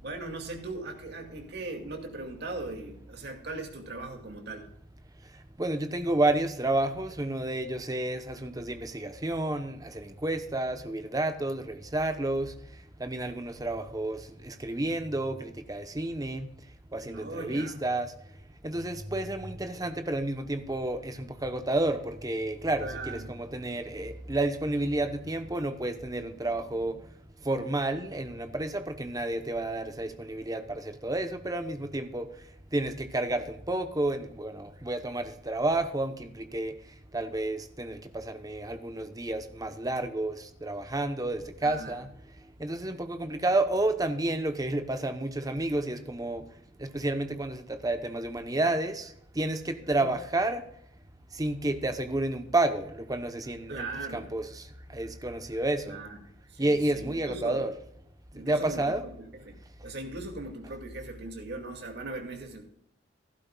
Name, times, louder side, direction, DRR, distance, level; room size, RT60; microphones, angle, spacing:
voice 1, 0.0-4.7 17.1-17.8 22.8-23.4 41.6-42.0 50.0-50.1 53.7-54.3 55.8-56.2 56.5-57.7 58.3-59.6 59.8-62.6, right 2 dB, 60° right, 2 dB, 2.4 m, -39 dB
voice 2, 5.6-12.5 13.0-16.5 16.9-18.1 18.6-27.0 27.4-32.3 32.7-36.7 37.1-42.1 42.6-46.4 46.8-50.6 51.4-53.9 54.1-54.6 54.9-56.0 56.6-57.7 58.4-59.0, right 2 dB, 20° right, 8 dB, 0.9 m, -30 dB
15.0 x 12.0 x 2.4 m, 0.69 s
head